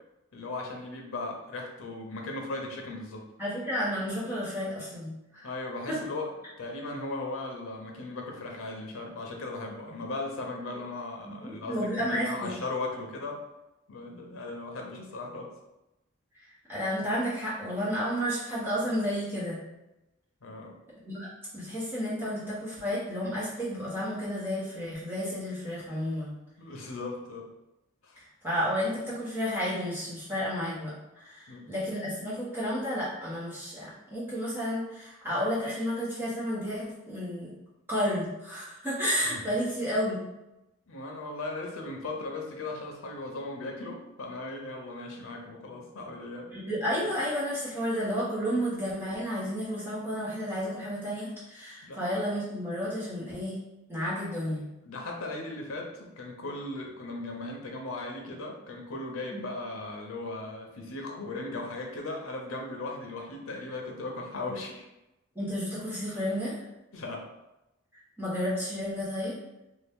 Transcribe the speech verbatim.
اللي هو عشان بيبقى ريحته مكانه فرايد تشيكن بالظبط. على فكرة انا مش باكل الفرايد اصلا. ايوه بحس اللي هو تقريبا هو هو المكان اللي باكل فراخ عادي، مش عارف عشان كده بحبه. اما بقى السمك بقى اللي انا اللي هو قصدي بيبقى التاني اللي انا معفن. اقشره واكله كده، ب- انا ما بحبش الصراحه خالص. آه، انت عندك حق والله، انا اول مرة اشوف حد اصلا زي كده. آه. بتحس ان انت وانت بتاكل فرايد اللي هو مأستك بيبقى طعمه كده زي الفراخ، زي صدر الفراخ عموما. بالظبط. ف او انت بتاكل فراخ عادي، مش مش فارقة معاك بقى. لكن الاسماك والكلام ده لا، انا مش ممكن مثلا اقول لك اخر مره اكلت فيها سمك دي كانت من قرن. بقالي كتير قوي. وانا والله انا لسه من فتره بس كده عشان اصحابي معظمهم بياكلوا، فانا إيه، يلا ماشي معاكم وخلاص، هعمل ايه يعني. ايوه ايوه، نفس الحوار ده اللي هو كلهم متجمعين عايزين ياكلوا سمك وانا الوحيده اللي عايزه اكل حاجه تانية. لا فيلا ناكل المره دي عشان ايه، نعدي الدنيا. ده حتى العيد اللي فات كان كل كنا مجمعين تجمع عائلي كده، كان كله جايب بقى اللي هو فسيخ ورنجة وحاجات كده، انا في جنبي لوحدي الوحيد تقريبا كنت باكل حواوشي. انت مش بتاكل فسيخ رنجه؟ لا. ما جربتش رنجه طيب؟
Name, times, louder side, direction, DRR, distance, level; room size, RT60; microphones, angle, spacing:
voice 1, 0.3-3.2 5.4-6.3 6.6-13.4 13.9-15.5 20.4-20.7 26.6-27.5 28.0-28.2 31.5-31.8 39.3-39.4 40.9-46.5 51.8-52.0 54.8-64.9 66.9-67.2, left 2 dB, 85° left, 1 dB, 0.7 m, -37 dB
voice 2, 3.4-5.5 5.9-6.0 11.2-12.5 16.7-19.6 21.0-21.3 21.5-26.3 28.2-37.5 37.9-40.2 46.5-53.6 53.9-54.7 59.3-59.4 65.3-66.6 68.2-69.3, equal, 10° right, -10 dB, 1.1 m, -31 dB
2.7 x 2.6 x 3.5 m, 0.95 s
head